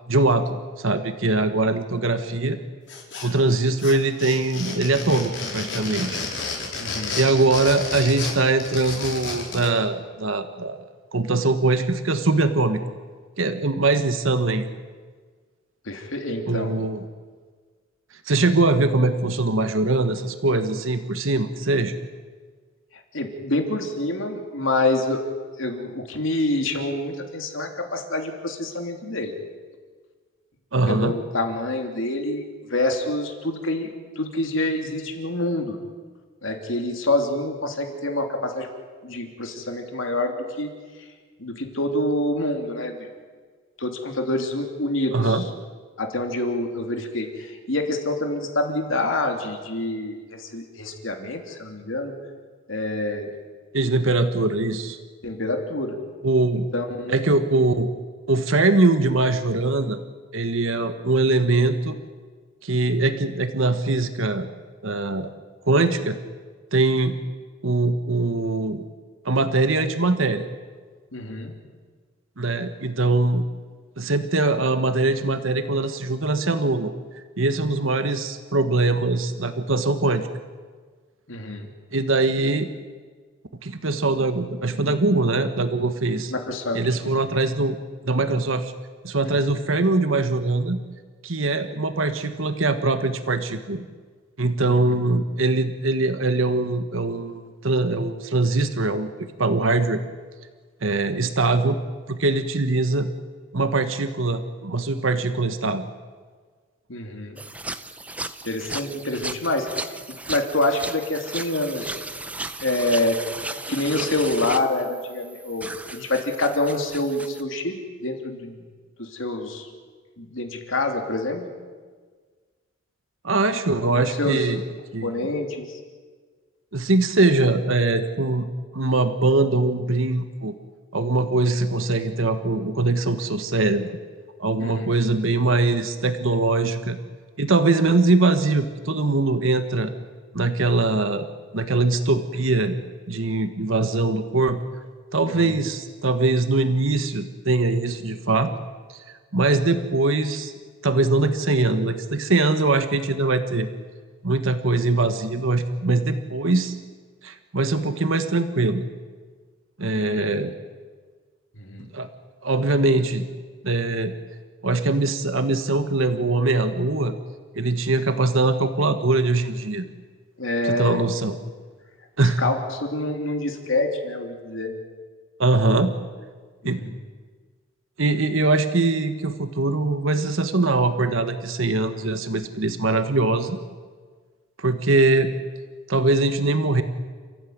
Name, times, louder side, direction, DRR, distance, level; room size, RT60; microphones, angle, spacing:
voice 1, 0.1-2.6 3.2-6.2 7.1-10.8 11.1-12.8 13.4-14.7 16.5-17.0 18.3-22.0 30.7-31.1 45.1-45.4 53.7-55.0 56.2-56.7 57.1-57.9 58.3-60.0 60.3-62.0 62.6-64.5 64.8-65.3 65.7-66.2 66.7-67.2 67.6-68.8 69.2-70.5 72.4-73.4 74.0-76.9 77.4-80.3 81.9-82.7 83.6-86.3 86.7-87.8 88.0-88.7 89.0-90.8 91.2-93.8 94.4-100.0 100.8-101.8 102.1-103.1 103.5-105.9 123.2-124.6 124.9-125.1 126.7-128.5 128.7-130.5 130.9-133.9 134.4-137.0 137.4-139.9 140.3-141.3 141.5-142.7 143.1-144.6 145.1-148.5 148.9-149.0 149.3-150.5 150.8-153.7 154.2-156.7 157.2-158.8 159.8-160.5 161.9-162.1 162.4-163.2 163.6-164.1 164.6-167.1 167.5-169.9 170.6-171.4 172.2-172.4 175.4-175.9 176.6-176.8 178.0-183.6 184.6-185.3 185.9-186.8, right 2 dB, 80° right, 9 dB, 1.4 m, -22 dB
sound 1, 2.9-3.5 3.8-9.8, left 4 dB, 60° left, 5.2 m, -31 dB
voice 2, 6.8-7.2 15.8-16.7 22.9-25.2 25.6-29.3 30.9-32.4 32.7-33.9 34.1-35.8 36.4-38.7 39.0-40.7 41.0-41.1 41.4-43.1 43.8-45.4 46.0-52.1 52.7-53.3 55.2-56.0 56.7-57.3 71.1-71.5 81.3-81.7 86.3-87.1 89.2-89.5 94.7-95.0 106.9-107.4 108.4-110.0 110.3-112.0 112.6-113.2 113.7-118.6 119.0-119.7 120.2-121.5 123.9-124.5 125.0-125.8 134.6-134.9 145.3-145.5 159.9-160.2 161.5-161.9 170.4-171.0 172.2-174.7 175.6-175.8 176.6-176.9, left 2 dB, 75° left, 4 dB, 3.2 m, -26 dB
sound 2, 107.4-117.4, right 2 dB, 5° right, 0.7 m, -35 dB
29.5 x 15.5 x 9.5 m, 1.5 s
head